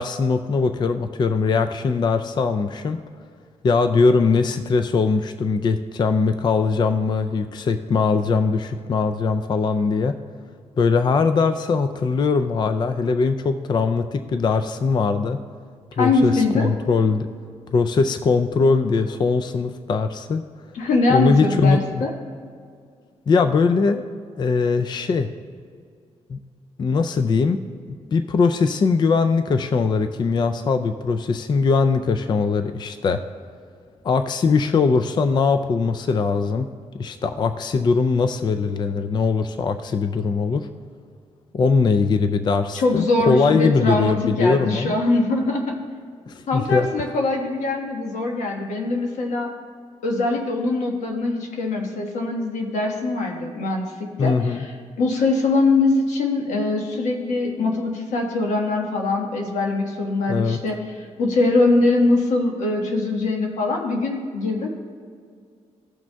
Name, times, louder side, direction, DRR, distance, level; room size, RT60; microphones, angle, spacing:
voice 1, 0.0-3.0 3.6-10.2 10.8-15.4 16.0-17.3 17.7-20.5 21.1-22.1 23.3-24.0 24.4-25.3 26.3-26.4 26.8-27.6 27.9-33.2 34.0-36.7 37.0-40.7 41.5-45.0 46.3-46.9 54.2-54.7 60.3-60.6, left 4 dB, 40° left, 9 dB, 0.4 m, -21 dB
voice 2, 16.0-16.7 20.7-22.1 42.7-45.8 46.5-49.5 50.0-54.7 55.0-64.7, left 2 dB, 85° left, 1 dB, 1.4 m, -22 dB
16.5 x 6.0 x 2.2 m, 2.2 s
cardioid pair, 110°, 12 cm